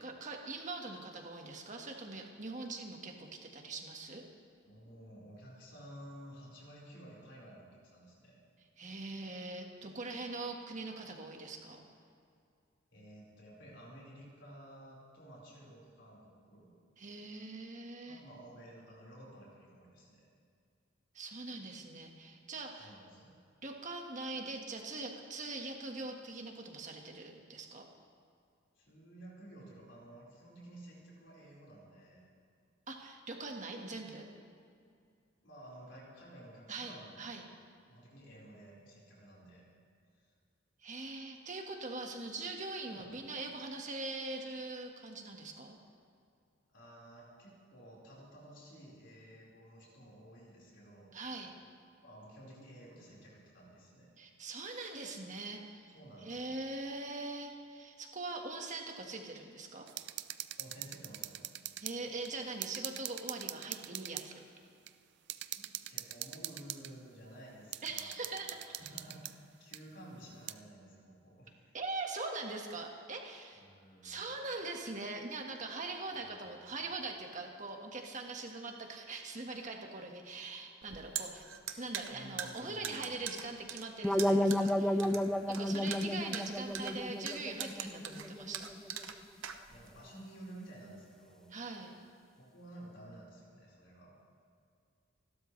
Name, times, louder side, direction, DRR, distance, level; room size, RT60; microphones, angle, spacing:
voice 1, 0.0-4.2 8.8-11.8 17.0-18.2 21.1-23.0 23.6-27.9 32.9-34.3 36.7-37.4 40.8-45.8 51.1-51.6 54.2-55.9 56.2-59.9 61.8-64.4 67.8-68.7 71.7-73.7 74.0-81.4 81.8-85.0 85.6-88.7 91.5-91.9, right 3 dB, 40° right, 2 dB, 1.6 m, -42 dB
voice 2, 4.6-8.4 12.9-16.7 18.0-20.3 22.8-23.4 28.8-32.3 35.4-37.2 37.9-39.7 42.9-43.2 46.7-51.1 52.0-54.1 55.9-56.5 60.6-61.4 65.5-68.3 68.8-71.8 73.5-74.4 76.1-77.3 82.1-83.1 85.0-85.7 89.7-91.5 92.4-94.1, right 1 dB, 65° left, -5 dB, 4.8 m, -53 dB
sound 1, 59.9-62.0 62.2-62.3 62.6-64.3 64.9-65.0 65.3-66.9 67.7-69.3 69.7-69.8 70.5-70.6, right 14 dB, 60° right, 0.5 m, -42 dB
sound 2, 80.8-90.0, right 9 dB, 80° right, 0.8 m, -42 dB
sound 3, 84.0-89.0, left 1 dB, 5° left, 0.4 m, -32 dB
29.5 x 12.5 x 3.3 m, 2.4 s
head